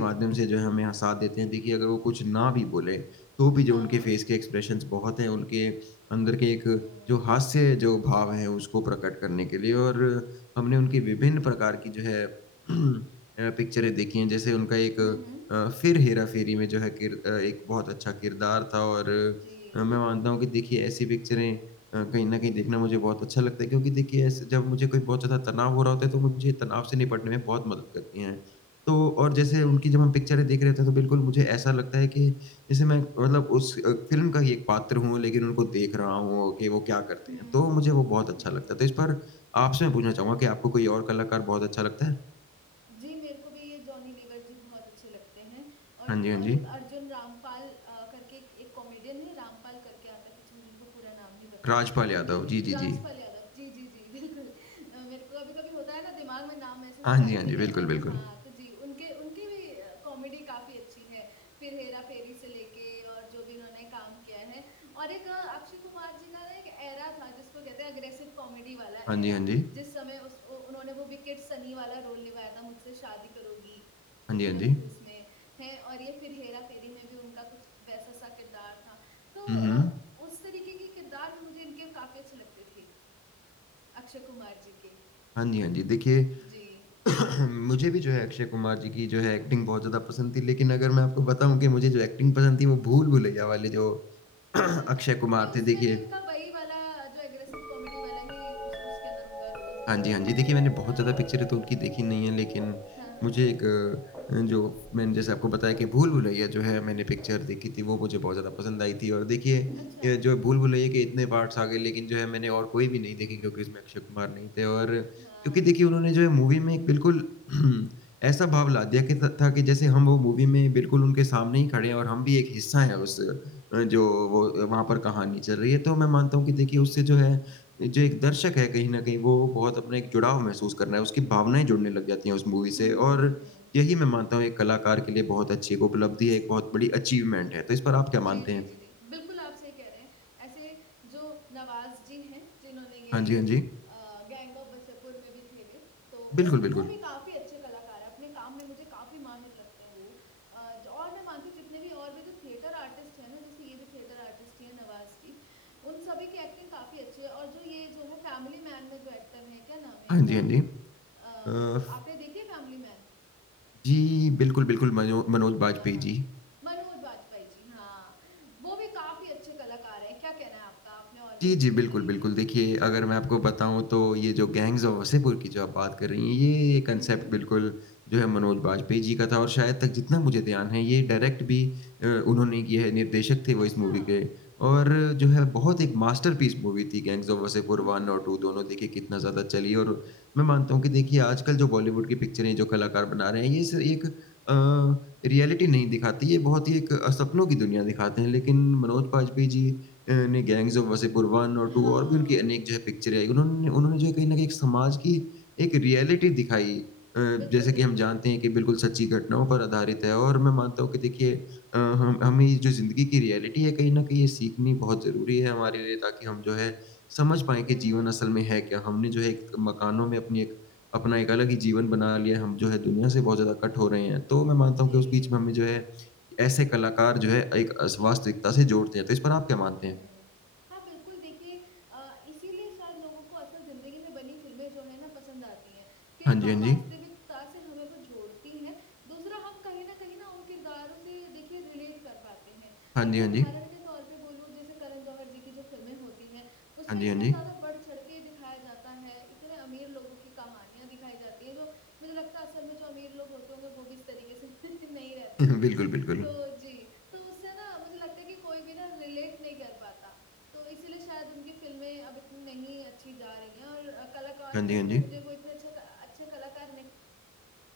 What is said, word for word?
माध्यम से जो है हमें साथ देते हैं। देखिए अगर वो कुछ ना भी बोले, तो भी जो उनके हुँ। फ़ेस के एक्सप्रेशंस बहुत हैं, उनके अंदर के एक जो हास्य जो भाव है उसको प्रकट करने के लिए। और हमने उनकी विभिन्न प्रकार की जो है अ, पिक्चरें देखी हैं। जैसे उनका एक हुँ, हुँ। अ, फिर हेरा-फेरी में जो है किर अ, एक बहुत अच्छा किरदार था। और अ, जी। मैं मानता हूँ कि देखिए ऐसी पिक्चरें अ, कहीं न कहीं देखना मुझे बहुत अच्छा लगता है, क्योंकि देखिए ऐसे जब मुझे कोई बहुत ज़्यादा तनाव हो रहा होता है, तो मुझे तनाव से निपटने में बहुत मदद करती हैं। तो और जैसे जी। उनकी जब हम पिक्चरें देख रहे होते हैं, तो बिल्कुल मुझे ऐसा लगता है कि जैसे मैं मतलब उस अ, फ़िल्म का ही एक पात्र हूँ, लेकिन उनको देख रहा हूँ कि वो क्या करते हैं। तो मुझे वो बहुत अच्छा लगता है। तो इस पर आपसे मैं पूछना चाहूँगा कि आपको कोई और कलाकार बहुत अच्छा लगता है? जी, मेरे को भी ये जॉनी लीवर जी बहुत अच्छे लगते हैं और हाँ जी, हाँ जी। अर्जुन अर्जुन रामपाल अ, करके एक एक कॉमेडियन है, रामपाल करके आता है पीछे, मुझे उनका पूरा नाम नहीं पता। राजपाल यादव। जी, जी, जी। राजपाल यादव, जी, जी, जी, बिल्कुल। अ, मेरे को कभी-कभी होता है ना दिमाग में नाम ऐसे हाँ जी, हाँ जी। चलते रहते बिल्कुल, हैं। बिल्कुल। हाँ, तो जी, उनके उनकी भी अ, कॉमेडी काफ़ी अच्छी है। फिर हेरा-फेरी से लेके और जो भी उन्होंने काम किया है। और एक अ, अक्षय कुमार जी का ना एक एरा था जिसको कहते हैं अग्रेसिव कॉमेडी वाला हाँ जी, हाँ एरा। जी। जिस समय उस उ उन्होंने वो विकेट सनी वाला रोल निभाया था, मुझसे शादी करोगी, हाँ जी, हाँ है ना जी। जिसमें है, और ये फिर हेरा-फेरी में भी उनका कुछ वैसा-सा किरदार था। तो हुँ, अ, हुँ। उस तरीके के किरदार भी मुझे इनके काफ़ी अच्छे लगते थे, अक्षय कुमार जी के। हाँ जी, हाँ जी। देखिए जी। मुझे भी जो है अक्षय कुमार जी की जो है एक्टिंग बहुत ज़्यादा पसंद थी। लेकिन अगर मैं आपको बताऊँ कि मुझे जो एक्टिंग पसंद थी, वो भूल-भुलैया वाले जो अच्छा, अक्षय नहीं कुमार थे। उसमें भी देखिए उनका वही वाला जो एग्रेसिव कॉमेडी वाला ही उस उसके अंदर उनका रोल हाँ था। जी, हाँ जी। देखिए मैंने बहुत ज़्यादा पिक्चरें तो उनकी देखी नहीं है, लेकिन हाँ, हाँ। मुझे एक अ, जो मैंने जैसे आपको बताया कि भूल-भुलैया जो है मैंने पिक्चर देखी थी, वो मुझे बहुत ज़्यादा पसंद आई थी। और देखिए अच्छा। ये जो भूल-भुलैया के इतने पार्ट्स आ गए, लेकिन जो है मैंने और कोई भी नहीं देखी, क्योंकि इसमें अक्षय कुमार नहीं थे। और क्योंकि हाँ। देखिए उन्होंने जो है मूवी में एक बिल्कुल ऐसा भाव ला दिया कि त था कि जैसे हम वो मूवी में बिल्कुल उनके सामने ही खड़े हैं, और हम भी एक हिस्सा हैं उस अ, जो वो वहाँ पर कहानी चल रही है। तो मैं मानता हूँ कि देखिए उससे जो है जो एक दर्शक है, कहीं न कहीं वो बहुत अपना एक जुड़ाव महसूस कर रहा है, उसकी भावनाएँ जुड़ने लग जाती हैं उस मूवी से। हुँ, और हुँ, हुँ। यही मैं मानता हूँ एक कलाकार के लिए बहुत अच्छी एक उपलब्धि है, एक बहुत बड़ी अचीवमेंट है। तो इस पर आप क्या जी, मानते जी, हैं? जी, जी। बिल्कुल आप सही कह रहे हैं। ऐसे जो नवाज़ जी हैं, जिन्होंने हाँ जी, हाँ ये जी। अ, गैंग ऑफ वासेपुर में भी थे वे, तो वो बिल्कुल, वो बिल्कुल। भी काफ़ी अच्छे कलाकार हैं। अपने काम में मुझे काफ़ी माहिर लगते हैं वो। अ, ज और मैं मानती हूँ जितने भी और भी जो थिएटर आर्टिस्ट हैं ना, जैसे ये भी थिएटर आर्टिस्ट ही हैं नवाज़ जी, उन सभी की एक्टिंग काफ़ी अच्छी है। और जो ये जो है फैमिली मैन में जो एक्टर हैं, क्या नाम है हाँ जी, इनका? हाँ जी। अ, अ, आपने देखी है फैमिली मैन? जी, बिल्कुल, बिल्कुल मनो मनोज हाँ, बाजपेयी जी। हाँ। मनोज बाजपेयी जी, हाँ। वो भी काफ़ी अच्छे कलाकार हैं। क्या कहना है आपका? आपने और भी जी, जी, देखी बिल्कुल, होंगी। बिल्कुल। देखिए, अगर मैं आपको बताऊँ, तो ये जो गैंग्स ऑफ वासेपुर की जो आप बात कर रही हैं, ये हुँ, कंसेप्ट हुँ। बिल्कुल जो है मनोज बाजपेयी जी का था। और शायद तक जितना मुझे ध्यान है, ये डायरेक्ट भी अ, उन्होंने किया है, निर्देशक थे वो इस अच्छा। मूवी के। और जो है बहुत एक मास्टरपीस मूवी थी गैंग्स ऑफ वासेपुर वन और टू दोनों। देखिए कितना ज़्यादा चली। और मैं मानता हूँ कि देखिए आजकल जो बॉलीवुड की पिक्चरें जो कलाकार बना रहे हैं, ये स एक अ, रियलिटी नहीं दिखाती, ये बहुत ही एक अ, सपनों की दुनिया दिखाते हैं। लेकिन मनोज बाजपेयी जी अ, ने गैंग्स ऑफ वासेपुर वन और टू और भी उनकी हाँ, अनेक जो है पिक्चरें आई। उन्होंने उन्होंने जो है कहीं न कहीं एक समाज की एक रियलिटी दिखाई, अ, बिल्कुल, जैसे कि हम बिल्कुल। जानते हैं कि बिल्कुल सच्ची घटनाओं पर आधारित है। और मैं मानता हूँ कि देखिए अ, हम हमें ये जो ज़िंदगी की रियलिटी है, कहीं न कहीं ये सीखनी बहुत ज़रूरी है हमारे लिए, ताकि हम जो है समझ पाएँ कि जीवन हुँ। असल में है क्या। हमने जो है एक मकानों में अपनी एक अपना एक अलग ही जीवन बना लिया है, हम जो है दुनिया से बहुत ज़्यादा कट हो रहे हैं। तो मैं मानता हूँ कि उस बीच में जी। हमें जो है ऐसे कलाकार जो है एक अस वास्तविकता से जोड़ते हैं। तो इस पर आप क्या मानते हैं? हुँ। हाँ, बिल्कुल देखिए अ, इसीलिए शायद लोगों को असल ज़िंदगी में बनी फ़िल्में जो है ना पसंद आती हैं, कि हाँ जी, हाँ हाँ, जी। वास्तविकता से हमें वो जोड़ती हैं। दूसरा हम कहीं न कहीं ना उन किरदारों से देखिए रिलेट कर पाते हैं। हाँ जी, अगर हाँ जी। उदाहरण के तौर पे बोलूँ, जैसे करण जौहर जी की जो फ़िल्में होती हैं, हाँ उसमें जी, हाँ इतना जी। ज़्यादा बढ़-चढ़ के दिखाया जाता है, इतने अमीर लोगों की कहानियाँ दिखाई जाती हैं, जो मुझे लगता है असल में जो अमीर लोग होते होंगे वो भी इस तरीके से नहीं रहते होंगे। बिल्कुल, बिल्कुल। तो जी, तो उससे ना मुझे लगता है कि कोई भी ना रिलेट नहीं कर पाता। तो इसीलिए शायद उनकी फ़िल्में अब इतनी नहीं अच्छी जा रही हैं और अ, हाँ कलाकारों जी, में हाँ भी जी। मुझे वो इतने अच्छे क अच्छे कलाकार नहीं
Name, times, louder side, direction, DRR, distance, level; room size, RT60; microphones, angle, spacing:
voice 1, 0.0-3.0 3.4-5.7 6.1-6.8 7.1-10.2 10.6-12.3 12.7-13.0 13.4-15.2 15.5-19.4 19.7-21.6 21.9-28.4 28.9-32.3 32.7-37.2 37.5-39.2 39.5-42.2 46.1-46.6 51.6-53.0 57.0-58.2 69.1-69.6 74.3-74.8 79.5-79.9 85.4-86.3 87.1-94.0 94.5-96.0 99.9-102.8 103.2-104.0 104.3-109.7 110.0-113.8 114.1-115.1 115.4-117.9 118.2-133.3 133.7-138.6 143.1-143.6 146.3-146.9 160.1-160.7 161.5-161.8 163.8-166.2 171.4-177.7 178.1-181.7 182.0-184.3 184.6-190.0 190.3-194.1 194.5-195.0 195.2-199.7 200.1-205.2 205.6-206.8 207.1-211.4 211.7-216.7 217.1-220.5 220.9-225.8 226.4-230.0 236.3-236.8 243.0-243.5 246.9-247.3 255.4-256.3 264.5-265.0, left 4 dB, 70° left, 14 dB, 0.5 m, -24 dB
voice 2, 3.7-4.1 6.7-7.3 15.0-15.5 19.3-19.9 29.3-29.9 37.3-37.9 38.4-38.9 42.9-73.8 74.3-82.9 83.9-85.0 86.3-86.9 94.7-100.0 100.8-101.4 103.0-103.4 109.7-110.3 115.2-115.8 122.7-123.3 126.6-127.1 132.8-133.7 138.1-143.4 143.9-145.8 146.1-160.5 161.1-163.1 165.7-166.1 166.6-172.9 176.9-177.4 183.6-184.2 187.7-188.4 201.6-202.6 207.3-208.2 217.7-218.1 224.7-225.4 229.8-230.3 230.7-260.1 260.5-266.8, equal, 75° right, 3 dB, 1.7 m, -43 dB
sound 1, 97.5-107.6 108.5-108.9 109.7-110.7 112.5-112.6, equal, ahead, 0.4 m, -42 dB
11.0 x 9.4 x 2.5 m, 0.72 s
head